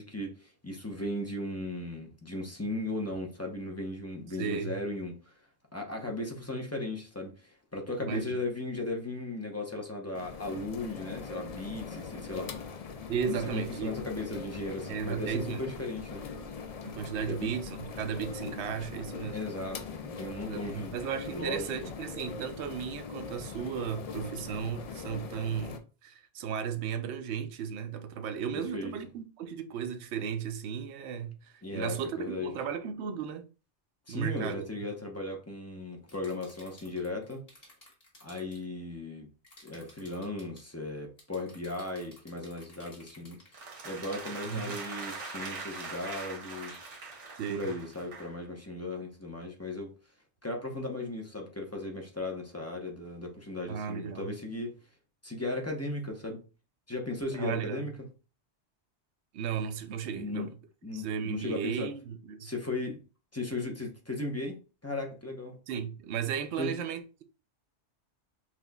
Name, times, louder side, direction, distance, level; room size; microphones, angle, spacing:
voice 1, 0.0-5.3 5.7-12.7 13.3-16.2 17.3-17.5 19.3-21.0 21.3-21.9 28.5-28.9 31.6-32.5 34.1-37.5 38.2-39.3 39.6-46.8 47.5-49.9 50.4-54.7 55.2-56.4 56.9-58.1 60.1-60.5 60.8-61.9 62.4-63.0 63.3-65.6 66.6-66.8, left 2 dB, 15° left, 0.6 m, -37 dB
voice 2, 4.4-4.8 8.0-8.4 13.1-14.0 14.9-15.6 16.8-19.4 20.5-33.5 34.1-34.6 44.4-44.8 47.4-47.7 53.7-54.3 57.3-57.9 59.3-60.5 60.9-62.5 65.7-67.2, right 7 dB, 70° right, 0.8 m, -35 dB
sound 1, 10.1-25.8, left 5 dB, 75° left, 0.3 m, -41 dB
sound 2, 36.1-38.6 39.4-40.6 41.2-43.6 44.2-44.4 45.8-47.0, left 1 dB, 35° left, 1.3 m, -56 dB
sound 3, 43.5-48.4, right 4 dB, 90° right, 1.3 m, -42 dB
5.8 x 2.6 x 2.2 m
omnidirectional pair, 1.2 m